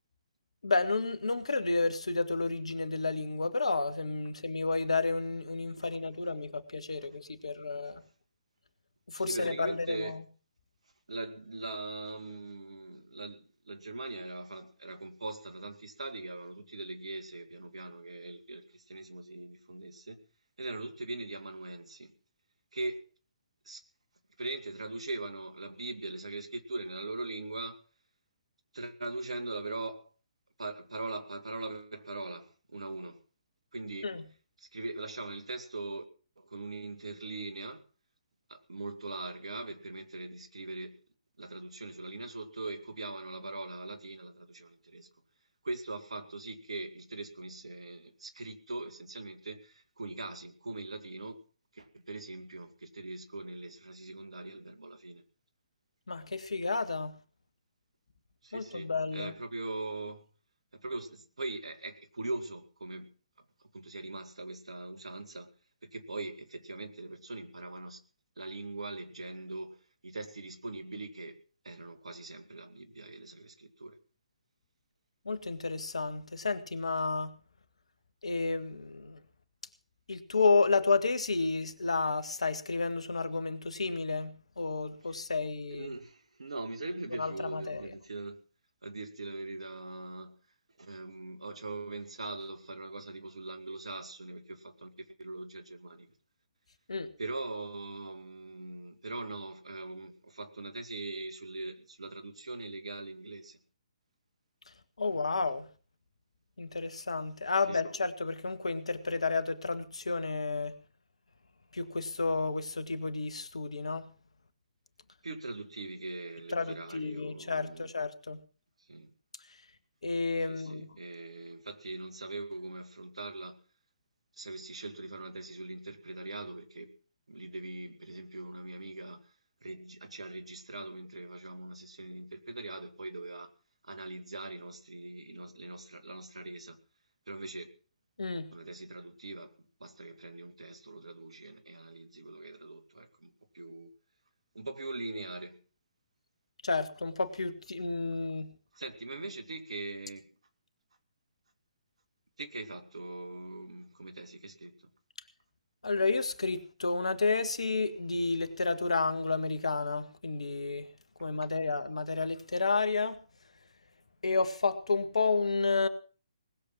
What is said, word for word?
Beh, non, non credo di aver studiato l'origine della lingua, però se, se mi vuoi dare un- un'infarinatura mi fa piacere così per... eh, Sì, Forse ne parleremo. praticamente la, la- mm, la- la Germania era, fa- era composta da tanti stati che avevano tutti delle chiese, piano piano che il, che il cristianesimo si diffondesse, ed erano tutte piene di amanuensi, che s- praticamente traducevano la Bibbia e le Sacre Scritture nella loro lingua, traducendola però pa- parola, pa- parola per parola, uno a uno. Quindi Mm. scrive- lasciavano il testo con un'interlinea eh, molto larga per permettere di scrivere la traduzione sulla linea sotto e copiavano la parola latina e la traducevano in tedesco. Questo ha fatto sì che il tedesco venisse scritto essenzialmente con i casi, come il latino, che per esempio che il tedesco nelle frasi secondarie ha il verbo alla fine. Ma che figata! Sì, Molto sì, è bello. proprio, è proprio poi è, è- è curioso come appunto sia rimasta questa usanza, perché poi effettivamente le persone imparavano a s- la lingua leggendo i testi disponibili che erano quasi sempre la Bibbia e le Sacre Scritture. Molto interessante. Senti, ma ehm, il tuo- la tua tesi la stai scrivendo su un argomento simile o, o sei Mm, No, mi sarebbe su un'altra piaciuto, devo materia? dirti la- a dirti la verità. Ehm, ho, ci avevo pensato a fare una cosa tipo sull'anglosassone, perché ho fatto anche filologia germanica. Mm, Però, mm, però no, ehm, ho fatto una tesi sulle- sulla traduzione legale inglese. Oh wow, interessante. Ah Sì, beh, certo, perché comunque interpretariato e traduzione più questo, questo tipo di studi, no? più traduttivi che Più letterari traduttivi, certo, o... certo. Sì, E, sì, sì. E infatti non sapevo come affrontarla se avessi scelto di fare una tesi sull'interpretariato, perché lì devi, per esempio, una mia amica reg- ci ha registrato mentre facevamo una sessione di interpretariato e poi doveva analizzare i nostri, i nos- le nostra- la nostra resa. Però invece mm, una tesi traduttiva basta che prendi un testo, lo traduci e, e analizzi quello che hai tradotto, ecco, un po' più, un po' più lineare. certo, un po' più... ti- mm, Senti, ma invece te che, te che hai fatto mm, come tesi, che hai scritto? Allora, io ho scritto una tesi di letteratura anglo-americana, quindi come materia, materia letteraria, e ho fatto un po' un,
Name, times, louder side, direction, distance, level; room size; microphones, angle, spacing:
voice 1, 0.6-8.0 9.1-10.2 34.0-34.2 56.1-57.2 58.5-59.3 75.3-77.4 78.2-79.2 80.1-85.9 87.2-87.8 96.9-97.1 105.0-105.7 106.6-110.7 111.7-114.1 116.5-118.4 120.0-120.9 138.2-138.5 146.6-148.5 155.8-160.9 161.2-163.2 164.2-165.9, left 3 dB, 70° left, 1.9 m, -31 dB
voice 2, 9.2-10.2 11.1-20.2 20.6-22.1 22.7-23.1 23.7-23.8 24.4-27.8 28.7-30.1 30.6-33.2 33.7-34.1 34.6-36.1 36.4-37.8 38.5-40.9 41.4-45.1 45.6-51.4 51.7-55.2 58.4-60.2 60.7-63.1 63.7-65.5 65.8-68.0 68.4-69.8 70.0-71.4 71.6-74.0 85.7-88.4 88.8-90.4 90.8-96.1 97.2-103.6 107.7-107.9 115.2-117.9 118.9-119.1 120.4-123.6 124.4-126.9 127.3-129.3 129.6-133.5 133.8-136.8 137.3-137.7 138.5-139.5 139.8-143.9 144.5-145.6 148.7-150.3 152.4-154.7, right 2 dB, 70° right, 2.2 m, -41 dB
19.5 x 7.7 x 7.3 m
figure-of-eight pair, 130°, 3 cm